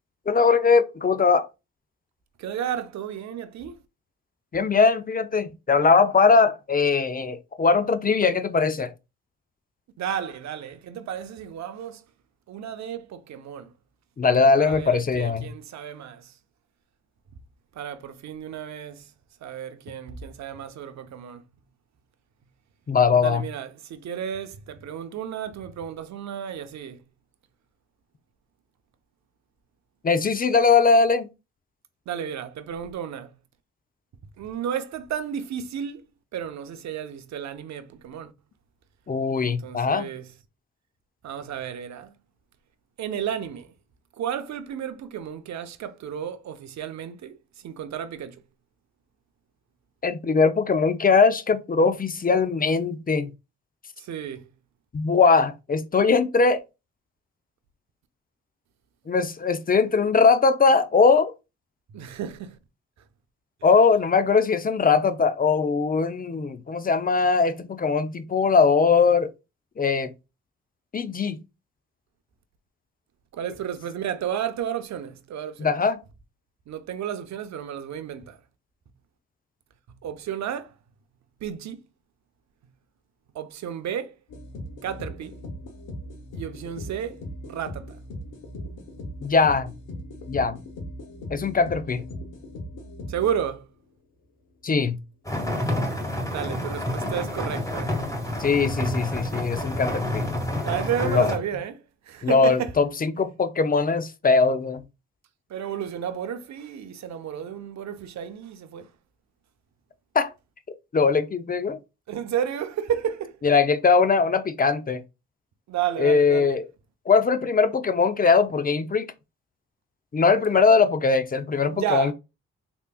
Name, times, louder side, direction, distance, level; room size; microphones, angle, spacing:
voice 1, 0.3-1.5 4.5-8.9 14.2-15.5 22.9-23.4 30.0-31.3 39.1-40.1 50.0-53.3 54.9-56.6 59.1-61.3 63.6-69.3 69.8-70.1 70.9-71.4 75.6-76.0 89.2-89.7 90.3-90.6 91.3-92.0 94.6-95.0 98.4-100.3 101.1-101.3 102.2-104.8 110.1-110.3 110.9-111.8 113.4-115.0 116.0-116.6 117.1-119.1 120.1-122.1, left 4 dB, 25° left, 0.5 m, -20 dB
voice 2, 2.4-3.8 10.0-12.0 12.5-13.7 14.6-16.4 17.7-19.1 19.4-21.4 23.2-27.0 32.1-33.3 34.4-36.0 36.3-38.3 39.4-40.3 41.2-42.1 43.0-43.7 44.2-48.4 54.0-54.5 61.9-62.6 73.3-75.7 76.7-78.4 80.0-80.8 81.4-81.8 83.3-84.2 84.8-85.4 86.3-88.0 93.1-93.7 96.3-98.0 99.5-99.8 100.7-102.7 105.5-108.9 112.1-113.4 115.7-116.6 121.7-122.1, right 9 dB, 55° right, 0.6 m, -32 dB
sound 1, 84.3-93.8, left 1 dB, 65° left, 1.0 m, -39 dB
sound 2, 95.2-101.4, left 1 dB, 10° left, 1.8 m, -29 dB
3.3 x 2.9 x 2.3 m
hypercardioid pair, 45°, 33 cm